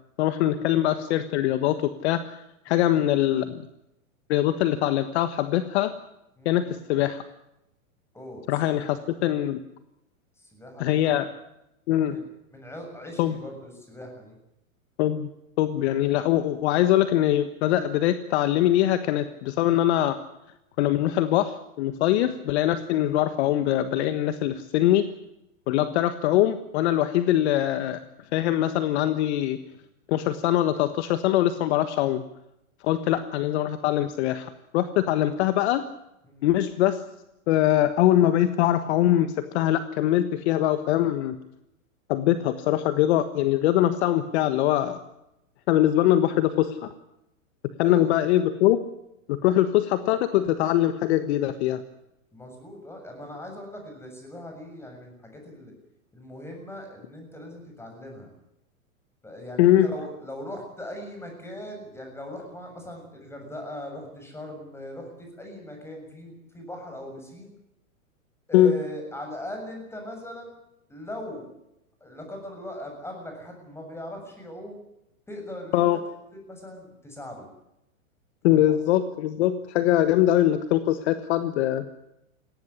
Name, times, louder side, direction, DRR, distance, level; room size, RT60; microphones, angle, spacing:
voice 1, 0.2-2.4 2.6-3.6 4.3-5.9 6.4-7.2 8.5-9.6 10.8-11.3 11.9-12.2 13.2-13.4 15.0-15.3 15.6-20.2 20.8-25.1 25.7-28.0 28.3-29.6 30.1-32.2 32.8-35.8 36.4-37.0 37.5-41.4 42.1-45.0 45.7-46.9 47.8-48.8 49.3-51.8 59.6-59.9 68.5-68.7 75.7-76.0 78.4-81.8, left 12 dB, 50° left, 11 dB, 1.4 m, -22 dB
voice 2, 8.1-9.0 10.4-11.2 12.0-12.2 12.5-14.4 36.2-36.5 47.8-48.2 49.5-49.6 52.3-55.7 56.1-58.3 59.2-67.5 68.5-70.5 70.9-71.6 72.0-74.8 75.3-75.9 76.5-77.5 78.5-78.8, left 1 dB, 5° left, 3 dB, 7.3 m, -40 dB
18.5 x 17.0 x 9.9 m, 0.84 s
hypercardioid pair, 130°, 42 cm